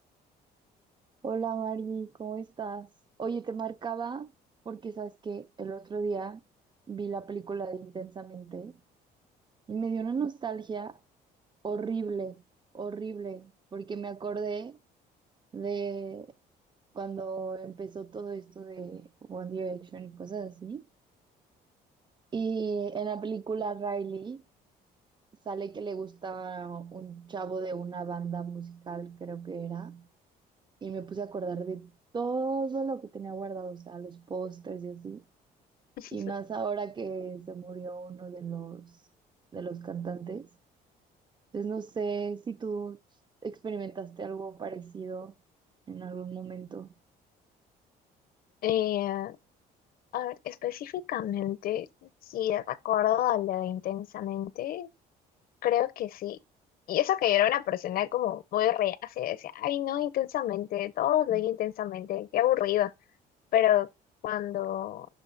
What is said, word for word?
Hola Mari, ¿cómo estás? Oye, te marcaba porque sabes que el otro día vi la película de Intensamente y me dio una nostalgia horrible, horrible, porque me acordé de cuando empezó todo esto de One Direction y cosas así. Y en la película Riley sale que le gustaba un chavo de una banda musical, creo que era. Y me puse a acordar de todo lo que tenía guardado, o sea, los pósters y así. Y más ahora que se murió uno de los, de los cantantes. Entonces no sé si tú experimentaste algo parecido en algún momento. Eh, a ver, específicamente, si recuerdo a lo de intensamente, creo que sí. Y eso que yo era una persona como muy reacia, decía, ay, no, intensamente, todos ven intensamente, qué aburrido. Pero cuando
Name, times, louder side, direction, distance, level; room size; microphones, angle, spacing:
voice 1, 1.2-2.9 3.2-4.3 4.7-6.4 6.9-8.8 9.7-11.0 11.6-12.4 12.7-14.8 15.5-16.3 16.9-20.8 22.3-24.4 25.5-30.1 30.8-35.2 36.1-39.0 39.5-40.5 41.5-43.0 43.4-45.3 45.9-46.9 61.3-61.4, right 5 dB, 25° right, 0.5 m, -35 dB
voice 2, 48.6-49.4 50.1-54.9 55.6-56.4 56.9-62.9 63.5-63.9 64.2-65.1, left 12 dB, 60° left, 0.6 m, -28 dB
6.3 x 3.9 x 3.8 m
cardioid pair, 110°, 17 cm